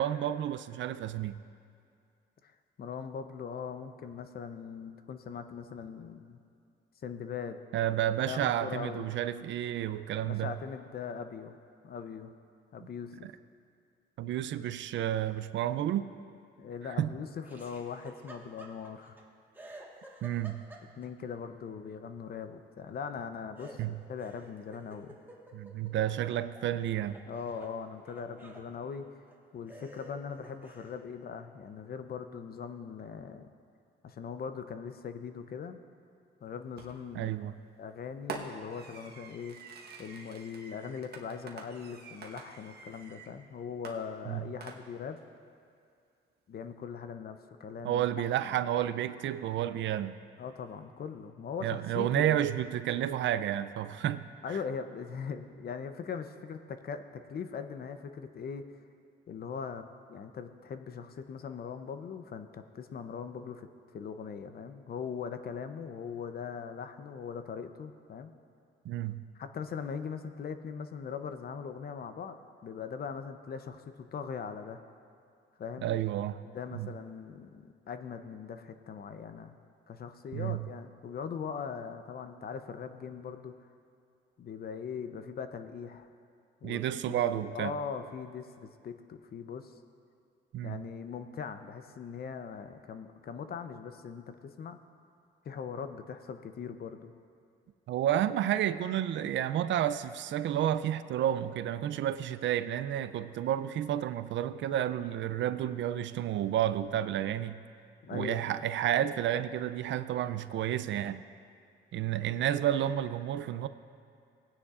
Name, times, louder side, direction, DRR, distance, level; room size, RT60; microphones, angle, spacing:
voice 1, 0.0-1.4 7.7-10.5 13.2-13.3 14.2-16.1 17.0-17.1 20.2-20.6 23.8-24.0 25.5-27.2 37.1-37.6 44.3-44.5 47.8-50.2 51.6-54.3 68.8-69.2 75.8-76.4 76.7-76.9 80.3-80.6 86.6-87.7 90.5-90.8 97.9-107.6 108.1-111.2 111.9-113.7, right 11 dB, 70° right, 13 dB, 0.5 m, -31 dB
voice 2, 2.8-6.4 7.0-7.6 8.2-9.1 10.2-11.6 11.8-12.3 12.7-13.3 16.6-19.2 21.0-25.2 26.3-26.4 27.3-29.1 29.5-33.5 34.0-35.8 36.4-37.4 37.8-39.6 40.0-45.2 46.5-48.1 48.5-48.6 50.4-52.4 54.4-58.7 59.3-59.8 60.1-68.3 69.3-72.4 72.6-74.8 75.6-75.9 76.4-79.6 79.9-83.5 84.4-86.1 86.6-89.8 90.6-94.8 95.4-97.1 108.0-108.6, left 6 dB, 50° left, 9 dB, 0.7 m, -40 dB
Laughter, 17.4-19.2 19.5-21.2 23.6-26.7 27.0-28.7 29.3-29.4 29.7-31.0, right 1 dB, 10° right, 1.5 m, -52 dB
Fireworks, 36.8-37.2 38.3-43.3 43.8-45.2, right 5 dB, 55° right, 1.2 m, -46 dB
18.5 x 9.6 x 2.5 m, 2.4 s
cardioid pair, 90°, 20 cm